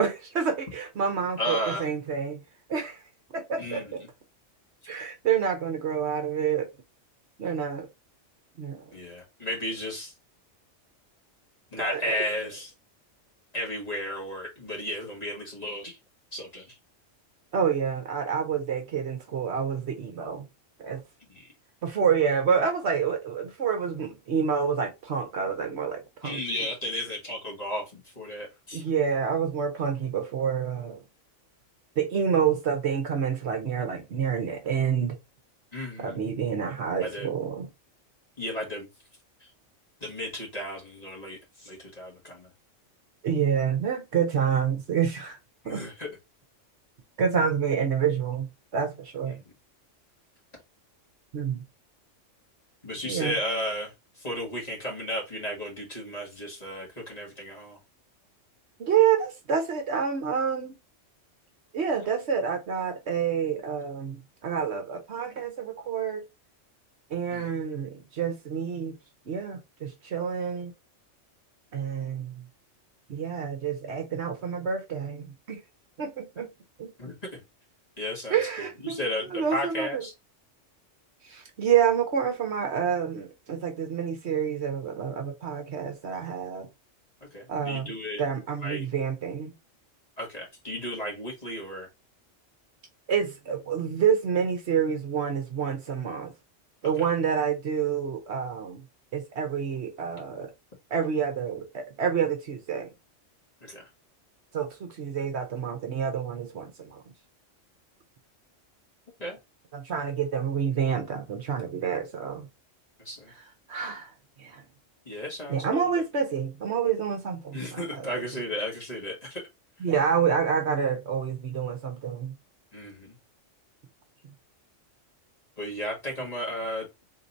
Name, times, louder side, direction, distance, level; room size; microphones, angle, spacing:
voice 1, 0.0-2.4 2.7-3.0 3.3-4.0 4.9-6.7 7.4-7.9 8.6-8.8 11.8-12.2 17.5-20.5 20.8-21.0 21.8-26.4 28.7-31.0 32.0-35.2 36.0-37.7 43.2-45.4 45.6-45.8 47.2-49.4 51.3-51.6 53.0-53.4 58.8-60.7 61.7-66.2 67.1-69.0 69.3-70.7 71.7-72.3 73.1-75.6 76.0-76.5 76.8-76.9 78.3-80.0 81.2-86.7 87.5-87.9 88.2-89.5 93.1-96.3 96.8-98.8 99.1-100.5 100.9-102.9 104.5-107.0 109.7-112.5 113.7-114.1 114.4-114.6 115.5-118.4 119.8-122.3, right 7 dB, 65° right, 1.1 m, -28 dB
voice 2, 1.4-1.9 3.6-3.9 8.9-10.1 11.7-12.7 13.5-16.0 16.3-16.6 26.2-27.8 28.2-28.8 35.7-36.2 37.0-37.3 38.4-38.9 40.0-42.5 45.6-46.1 49.3-49.4 52.8-53.9 54.2-57.8 67.3-67.5 77.0-77.4 78.0-80.1 87.3-88.2 88.6-88.9 90.2-91.9 103.6-103.8 109.2-109.4 113.1-113.3 115.1-115.9 117.5-119.4 122.7-123.1 125.6-126.8, equal, 30° left, 1.8 m, -34 dB
3.8 x 2.9 x 3.9 m
omnidirectional pair, 1.3 m